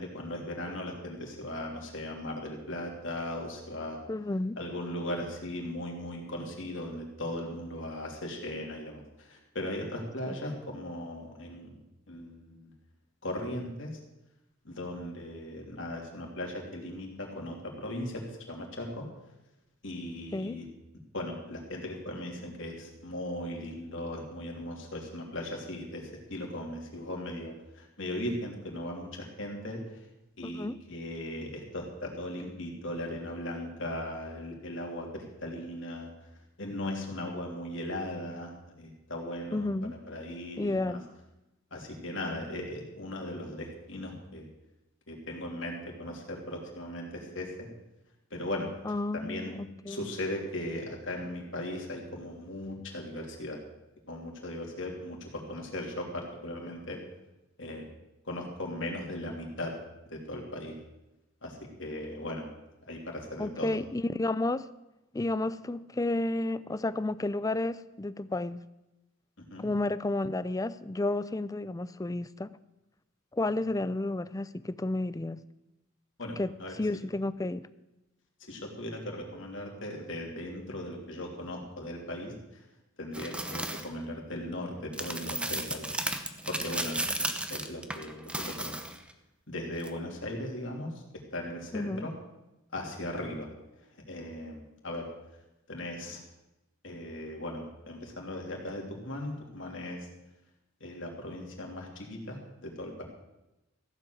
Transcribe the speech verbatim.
cuando es verano la gente se va, no sé, a Mar del Plata o se va a algún lugar así muy, muy conocido donde todo el mundo va, se llena, digamos. Pero hay otras playas como en, en Corrientes, donde nada, es una playa que limita con otra provincia que se llama Chaco. Y sí. bueno, la gente que fue me dicen que es muy lindo, es muy hermoso, es una playa así de ese estilo, como me decís vos, medio, medio virgen, que no va mucha gente y uh-huh. que esto está todo limpito, la arena blanca, el, el agua cristalina, eh, no es un agua muy helada, eh, está bueno uh-huh. para, para ir yeah. y demás. Así que nada, eh, uno de los destinos que, que tengo en mente conocer próximamente es ese. Pero bueno, oh, también okay. sucede que acá en mi país hay como mucha diversidad, como mucha diversidad, mucho por conocer. Yo particularmente eh, conozco menos de la mitad de todo el país, así que bueno, hay para hacer de okay. todo. Y digamos, digamos tú que, o sea, como qué lugares de tu país, uh-huh. ¿cómo me recomendarías? Yo siento, digamos, turista, ¿cuáles serían los lugares así que tú me dirías bueno, que sí o sí tengo que ir? Si yo tuviera que recomendarte de dentro de lo que yo conozco del país, tendría que recomendarte el norte, todo el norte del país. Porque bueno, es lo que desde Buenos Aires, digamos, que está en el centro, uh-huh. hacia arriba. Eh, a ver, tenés, eh, bueno, empezando desde acá de Tucumán. Tucumán es, es la provincia más chiquita de todo el país.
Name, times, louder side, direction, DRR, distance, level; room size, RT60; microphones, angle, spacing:
voice 1, 0.0-4.0 4.6-12.7 13.2-14.0 14.6-18.2 18.5-19.0 19.8-20.6 21.1-30.0 30.4-36.1 36.6-38.5 38.8-39.7 40.1-41.0 41.7-44.5 45.1-47.7 48.3-48.7 49.1-49.5 49.9-53.6 54.1-57.0 57.6-57.9 58.2-59.7 60.1-60.8 61.4-62.4 62.9-63.8 69.5-69.7 76.2-76.7 78.5-82.6 83.0-85.9 86.5-88.7 89.5-90.9 91.3-92.1 92.7-93.5 94.1-95.0 95.7-96.2 96.8-100.1 100.8-103.0, left 1 dB, 65° left, 0 dB, 3.1 m, -38 dB
voice 2, 4.1-4.6 10.3-10.4 20.3-20.6 30.4-30.8 39.5-40.0 40.6-41.0 48.8-49.6 49.8-50.1 63.4-64.7 65.1-68.6 69.6-72.6 73.3-75.4 76.4-77.6 91.7-92.1, left 2 dB, 15° left, 15 dB, 0.4 m, -31 dB
sound 1, 83.1-83.9 84.9-89.1 89.8-89.9, right 1 dB, 5° right, 0.9 m, -34 dB
15.0 x 7.7 x 7.8 m, 0.95 s
head